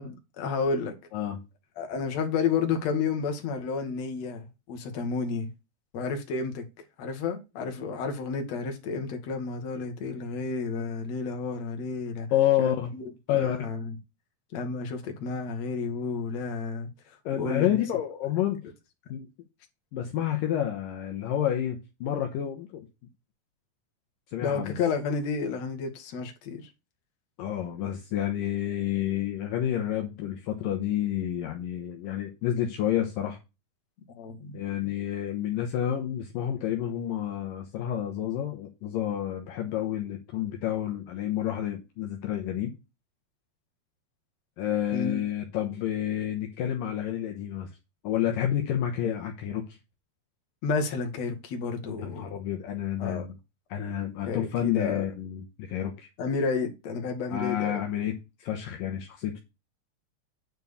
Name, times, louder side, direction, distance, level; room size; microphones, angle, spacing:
voice 1, 0.0-1.0 1.8-5.5 5.9-6.7 7.0-12.3 12.6-12.7 13.3-14.0 14.5-16.9 17.4-17.8 24.4-26.7 34.2-34.6 44.9-45.2 50.6-52.4 53.0-53.3 54.3-55.1 56.2-57.8, left 5 dB, 50° left, 2.5 m, -31 dB
voice 2, 12.3-12.9 13.3-13.6 17.3-18.6 19.1-19.3 19.9-22.9 24.3-24.8 27.4-33.4 34.5-42.8 44.6-47.7 48.0-49.7 52.0-53.4 53.7-56.1 57.3-59.4, left 11 dB, 70° left, 2.5 m, -29 dB
9.5 x 4.5 x 7.0 m
omnidirectional pair, 4.5 m